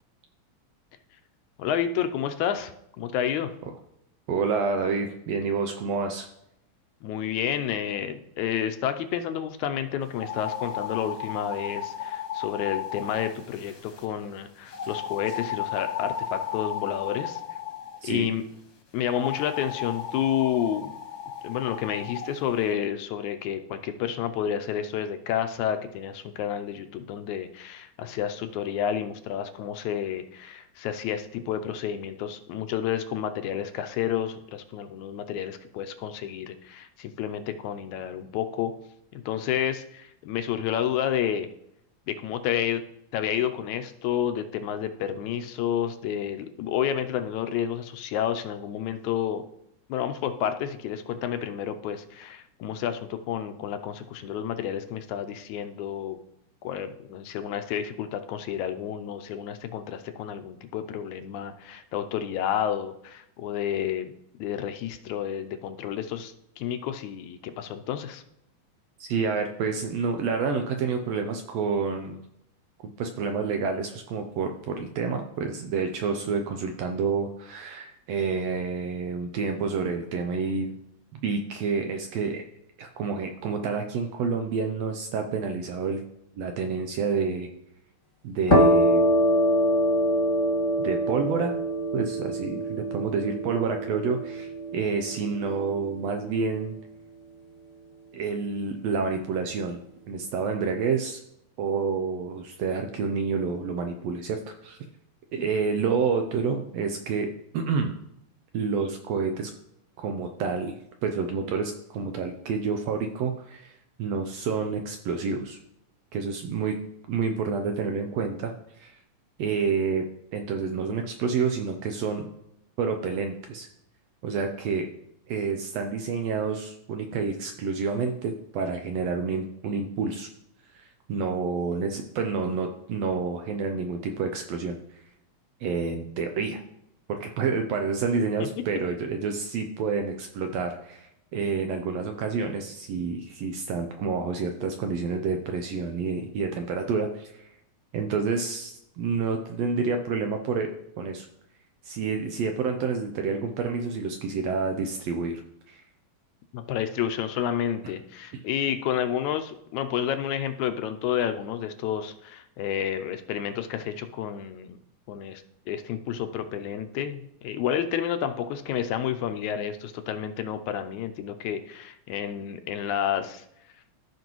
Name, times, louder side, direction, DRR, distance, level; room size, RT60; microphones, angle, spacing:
voice 1, 1.6-2.7 3.0-3.5 7.0-17.4 18.0-18.4 18.9-21.0 21.4-38.7 39.1-41.5 42.1-42.8 43.1-49.4 49.9-56.2 56.6-64.1 64.4-68.2 156.5-164.8 165.1-165.4 165.7-173.4, left 9 dB, 80° left, 8 dB, 1.9 m, -30 dB
voice 2, 4.3-6.3 18.0-18.3 69.0-72.2 73.0-80.8 81.1-82.4 82.8-86.0 86.4-87.5 88.2-89.2 90.8-91.5 91.9-96.8 98.1-99.8 100.1-101.2 101.6-104.8 105.3-107.9 108.5-109.5 110.0-115.6 116.1-116.8 117.1-118.5 118.8-118.9 119.4-120.0 120.3-122.3 122.8-123.7 124.2-124.9 125.3-130.3 130.7-134.8 135.6-136.6 137.1-147.5 147.9-150.7 151.0-151.3 151.8-155.4 155.7-155.8, right 5 dB, 75° right, 5 dB, 1.6 m, -29 dB
sound 1, 10.1-14.0 14.7-18.0 19.1-22.3, left 9 dB, 50° left, 1.5 m, -34 dB
sound 2, 88.5-96.0, equal, 25° left, 1.3 m, -24 dB
14.5 x 5.3 x 3.1 m, 0.79 s
omnidirectional pair, 3.5 m